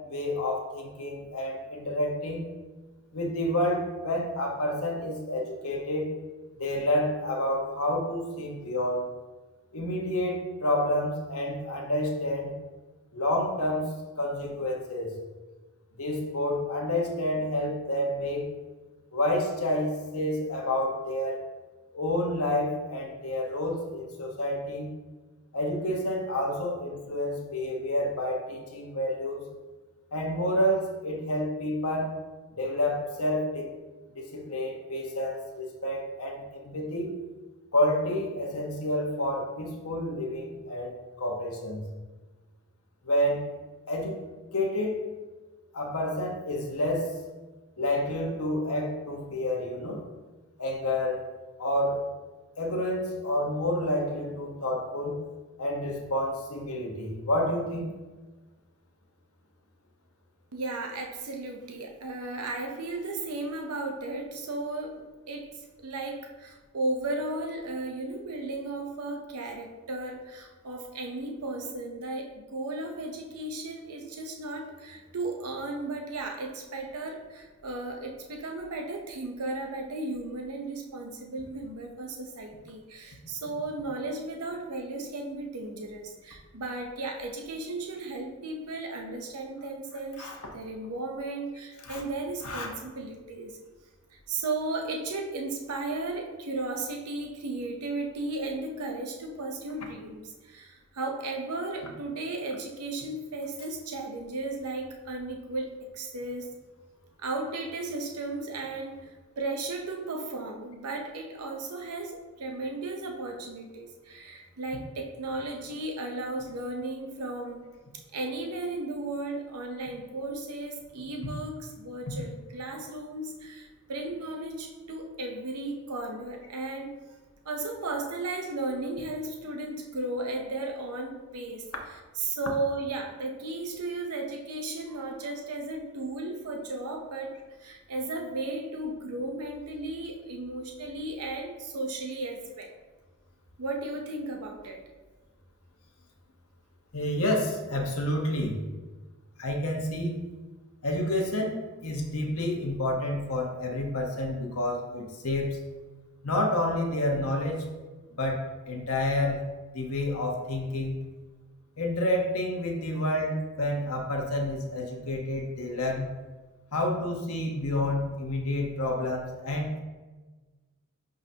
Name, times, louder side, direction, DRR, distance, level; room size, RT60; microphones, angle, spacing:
voice 1, 0.1-2.5 3.1-6.1 6.6-9.1 9.7-12.5 13.1-15.2 16.0-18.5 19.1-21.4 21.9-24.9 25.5-29.5 30.1-32.1 32.6-33.7 34.1-37.2 37.7-41.9 43.0-43.5 43.9-44.2 44.5-45.1 45.7-47.2 47.8-50.0 50.6-51.3 51.6-52.1 52.6-55.2 55.6-57.9 90.2-90.4 91.8-92.0 92.4-92.7 146.9-148.6 149.4-150.2 150.8-155.6 156.2-157.6 158.2-159.4 159.7-161.0 161.8-166.1 166.7-169.8, left 1 dB, 75° left, 1 dB, 1.2 m, -29 dB
voice 2, 60.5-90.3 90.5-93.6 94.1-106.5 107.2-117.7 118.1-127.0 127.4-131.6 132.2-142.7 143.6-144.8, right 2 dB, 90° right, 2 dB, 0.8 m, -35 dB
11.0 x 3.9 x 2.9 m, 1.2 s
head